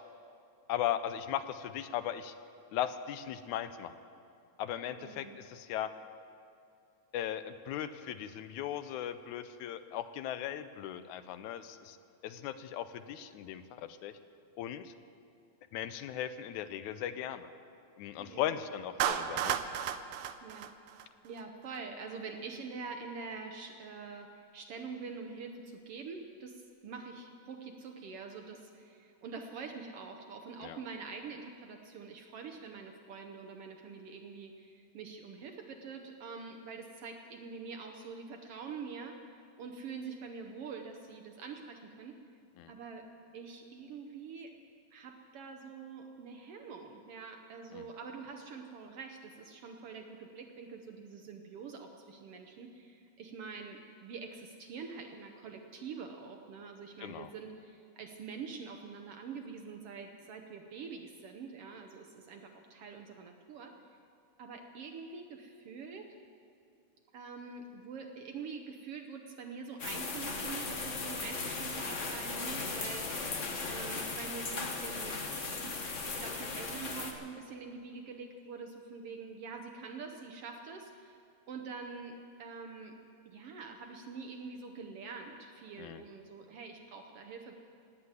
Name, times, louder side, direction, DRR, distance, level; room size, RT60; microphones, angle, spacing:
voice 1, 0.7-2.3 2.7-3.9 4.6-5.9 7.1-12.0 12.2-14.1 14.6-14.9 15.7-17.5 18.0-19.6 30.6-30.8 42.6-42.7 47.7-47.9 57.0-57.3 85.8-86.0, left 11 dB, 80° left, 12 dB, 2.0 m, -37 dB
voice 2, 4.9-5.4 18.2-18.5 20.4-20.7 21.2-39.2 39.6-42.2 42.7-43.0 43.3-44.5 44.9-63.7 64.4-66.1 67.1-75.1 75.5-75.7 76.1-81.2 81.5-82.9 83.2-87.5, right 5 dB, 65° right, 4 dB, 1.5 m, -45 dB
Clapping, 19.0-21.4, right 10 dB, 90° right, 1.3 m, -33 dB
sound 1, 69.8-77.1, left 3 dB, 55° left, 0.8 m, -37 dB
17.5 x 8.6 x 9.6 m, 2.5 s
omnidirectional pair, 3.4 m